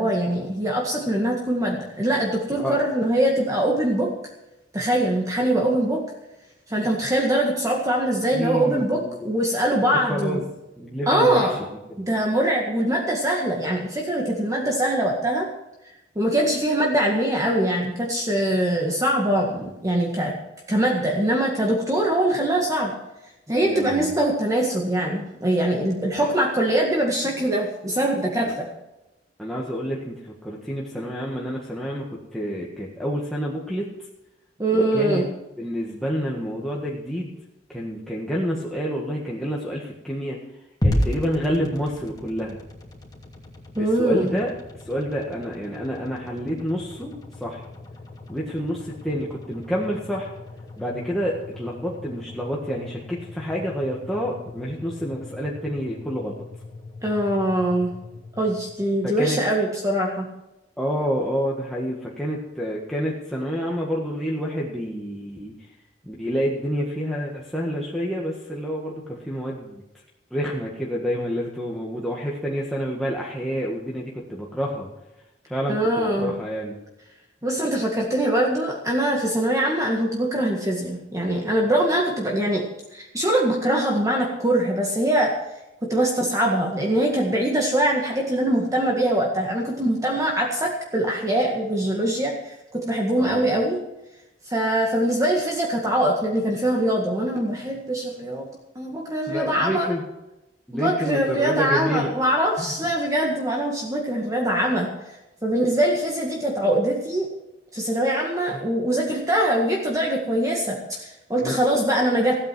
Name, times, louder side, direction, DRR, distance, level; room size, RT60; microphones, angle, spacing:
voice 1, 0.0-4.1 4.7-6.0 6.7-10.4 11.1-11.6 12.0-15.5 16.2-20.3 20.7-22.9 23.5-28.7 34.6-35.3 43.8-44.3 57.0-57.9 58.4-60.3 75.7-76.3 77.4-82.6 82.9-85.3 85.9-93.8 94.5-98.5 98.8-99.9 100.7-104.9 105.4-107.3 107.7-112.3, right 1 dB, 20° right, -1 dB, 1.8 m, -23 dB
voice 2, 8.3-9.3 9.9-10.4 10.8-11.5 11.9-12.1 23.7-24.1 26.2-26.3 28.5-28.6 29.4-32.0 32.3-33.9 34.7-35.2 35.6-37.3 37.7-40.4 40.8-42.6 43.8-44.5 44.8-47.1 47.4-47.6 48.3-50.3 50.8-56.3 59.0-59.4 60.8-65.5 66.0-69.8 70.3-74.9 75.5-76.8 93.2-93.5 99.3-100.0 100.7-102.1 102.6-102.7 108.5-108.6 111.4-111.6, equal, ahead, -4 dB, 1.7 m, -28 dB
sound 1, 40.8-59.0, left 1 dB, 20° left, 2.6 m, -35 dB
16.5 x 8.9 x 6.2 m, 0.94 s
head